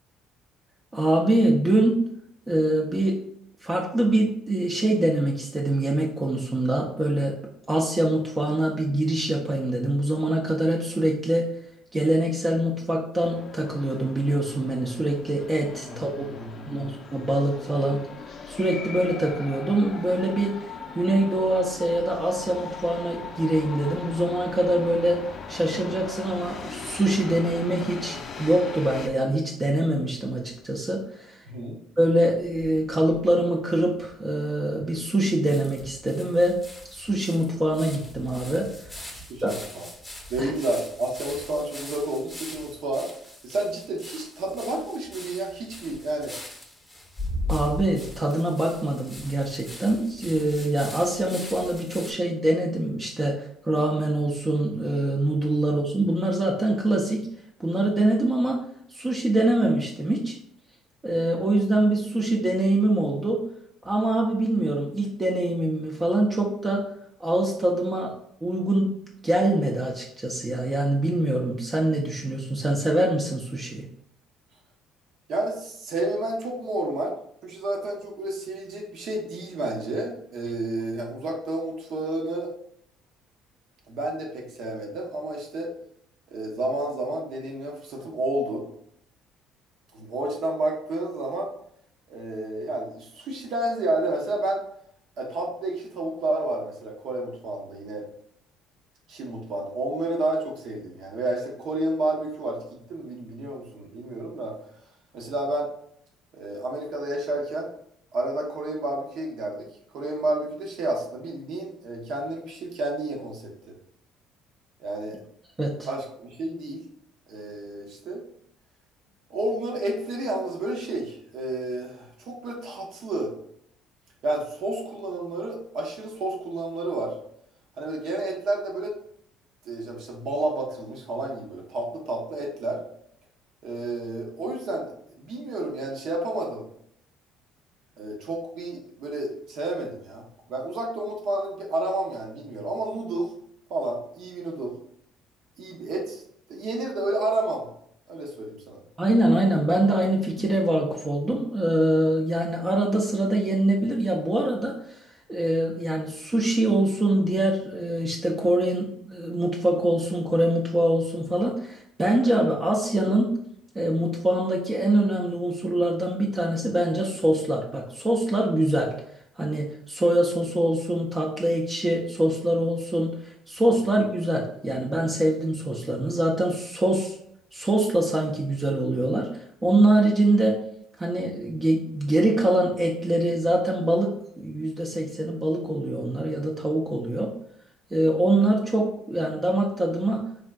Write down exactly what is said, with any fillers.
Abi dün e, bir farklı bir e, şey denemek istedim yemek konusunda. Böyle Asya mutfağına bir giriş yapayım dedim. Bu zamana kadar hep sürekli geleneksel mutfaktan takılıyordum, biliyorsun beni. Sürekli et, tavuk, ondan sonra balık falan. Sürekli böyle takılıyordum. Böyle bir Güneydoğu Asya ya da Asya mutfağına gireyim dedim. Bu zamana kadar böyle şaşıracaksın ama sushi deneyimi hiç yoktu bende. Yani hiç denememiştim açıkçası. Hı. Böyle e, kalıplarımı kırıp e, bir sushi denemek istedim ve sushi mutfağına gittim abi. Güzel. Benim güzel. Asya mutfağı çok uzak oldu. Sushi mutfağı. E sen cidden hiç tadına bakmamış mıydın ya? Hiç mi? Yani. Abi tadına bakmadım gerçekten. Ee, yani Asya mutfağında birçok şey denedim. İşte ramen olsun, e, noodle'lar olsun. Bunlar zaten klasik. Bunları denedim ama sushi denememiştim hiç. Ee, o yüzden bir sushi deneyimim oldu. Ama abi bilmiyorum, ilk deneyimim mi falan çok da ağız tadıma uygun gelmedi açıkçası ya. Yani bilmiyorum. Sen ne düşünüyorsun? Sen sever misin sushi'yi? Yani sevmen çok normal. Sushi zaten çok böyle sevilecek bir şey değil bence. Ee, yani uzak doğu mutfağını ben de pek sevmedim ama işte e, zaman zaman deneyimleme fırsatım oldu. O açıdan baktığın zaman e, yani sushi'den ziyade mesela ben e, tatlı ekşi tavuklar var mesela Kore mutfağında yine Çin mutfağında. Onları daha çok sevdim yani. Veya işte Korean barbekü var. Hiç gittim mi bil- biliyor musun bilmiyorum da. Mesela ben e, Amerika'da yaşarken arada Korean barbeküye giderdik. Korean barbekü de şey aslında bildiğin e, kendin pişir kendin ye konsepti. Yani Evet. başka bir şey değil. E, işte onların etleri yalnız böyle şey e, çok böyle tatlı. Yani sos kullanımları aşırı sos kullanımları var. Hani böyle gene etler de böyle e, işte işte bala batırılmış falan gibi böyle tatlı tatlı etler. Ee, o yüzden bilmiyorum yani şey yapamadım. Ee, çok bir böyle sevemedim ya. Ben uzak doğu mutfağını bir aramam yani bilmiyorum ama noodle falan iyi bir noodle, iyi bir et yenir de öyle aramam. Öyle söyleyeyim sana. Aynen aynen, ben de aynı fikire vakıf oldum. Ee, yani arada sırada yenilebilir. Ya bu arada e, yani sushi olsun, diğer e, işte Kore e, mutfak olsun, Kore mutfağı olsun falan. Bence abi Asya'nın e, mutfağındaki en önemli unsurlardan bir tanesi bence soslar. Bak, soslar güzel. Hani soya sosu olsun, tatlı ekşi soslar olsun. Soslar güzel. Yani ben sevdim soslarını. Zaten sos sosla sanki güzel oluyorlar. Onun haricinde hani ge- geri kalan etleri, zaten balık yüzde sekseni balık oluyor onlar ya da tavuk oluyor. Ee, onlar çok yani damak tadıma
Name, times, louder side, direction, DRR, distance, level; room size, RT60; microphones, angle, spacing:
voice 1, 0.9-2.0 2.5-3.2 3.6-7.4 7.7-11.5 11.9-16.3 16.7-18.1 18.5-20.7 21.0-25.2 25.5-31.4 32.0-36.6 36.9-39.0 39.4-39.6 40.4-40.5 47.5-57.3 57.6-58.6 58.9-60.4 61.0-63.4 63.8-66.9 67.2-68.1 68.4-68.9 69.2-73.8 115.6-115.9 149.0-163.3 163.7-168.9 169.4-173.2 173.5-177.2 177.5-180.6 181.0-187.3 187.9-190.3, right 1 dB, 20° right, -1 dB, 0.5 m, -24 dB
sound 1, 13.1-29.1, left 5 dB, 45° left, 0.4 m, -39 dB
voice 2, 15.9-16.9 31.4-31.8 39.1-39.9 40.3-43.1 43.4-46.4 75.3-77.1 77.4-82.5 83.9-85.7 86.3-88.7 89.9-91.5 92.1-94.6 95.2-98.1 99.1-104.6 105.1-105.7 106.3-107.7 108.1-109.7 109.9-113.7 114.8-115.2 115.9-116.8 117.3-118.2 119.3-123.3 124.2-127.1 127.8-129.0 129.6-132.8 133.6-134.9 135.2-136.6 138.0-140.2 140.5-143.3 143.7-144.8 145.6-146.2 146.5-147.7 148.1-148.8, right 2 dB, 65° right, 0 dB, 0.8 m, -30 dB
sound 2, 32.4-33.3 33.8-33.9 34.1-34.2 35.0-35.1 35.5-52.1, left 1 dB, 5° left, 0.9 m, -40 dB
3.4 x 2.4 x 2.3 m, 0.68 s
supercardioid pair, 90°, 0 cm